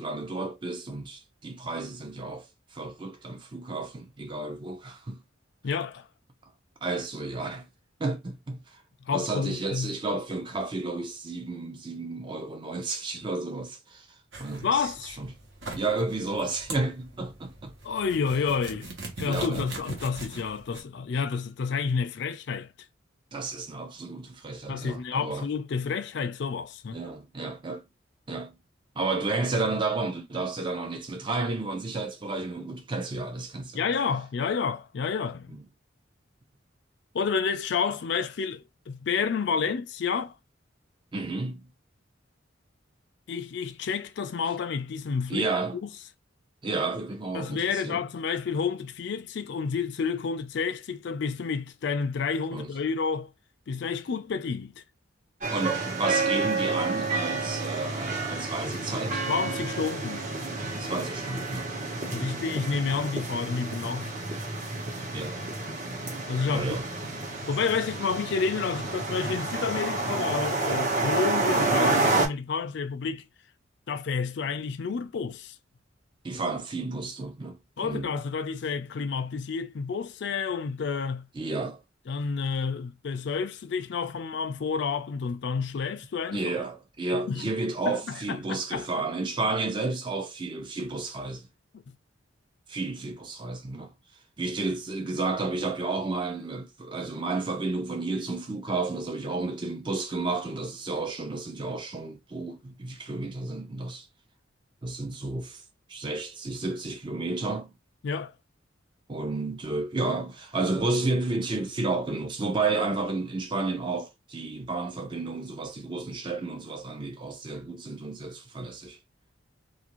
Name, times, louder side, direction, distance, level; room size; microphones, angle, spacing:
voice 1, 0.0-2.5 2.7-5.2 6.8-7.7 8.0-8.8 9.1-14.1 14.4-15.3 15.7-17.8 19.2-19.7 23.3-25.5 26.9-27.8 28.3-28.6 29.0-33.8 35.5-35.6 41.1-41.7 45.3-45.8 46.6-48.0 52.5-52.7 55.5-59.3 60.8-61.7 62.2-62.3 65.1-65.4 66.5-66.8 76.2-77.6 77.8-78.2 81.3-81.8 86.3-91.5 92.7-93.9 94.4-104.1 104.8-105.6 105.9-107.7 109.1-119.0, right 3 dB, 25° right, 0.5 m, -32 dB
voice 2, 5.6-6.1 9.1-9.9 14.6-15.2 17.8-18.9 19.2-22.7 24.7-27.0 33.7-35.5 37.1-40.3 43.3-45.5 45.8-45.9 47.3-53.3 53.7-54.8 59.3-60.3 62.1-64.1 66.3-66.8 67.4-73.3 73.9-75.6 77.8-81.3 82.1-86.5 87.1-87.5 87.8-88.9 108.0-108.3, left 5 dB, 60° left, 0.4 m, -30 dB
sound 1, 14.3-20.8, right 2 dB, 70° right, 1.1 m, -42 dB
sound 2, 55.4-72.3, right 3 dB, 40° right, 1.0 m, -29 dB
2.5 x 2.5 x 2.9 m
head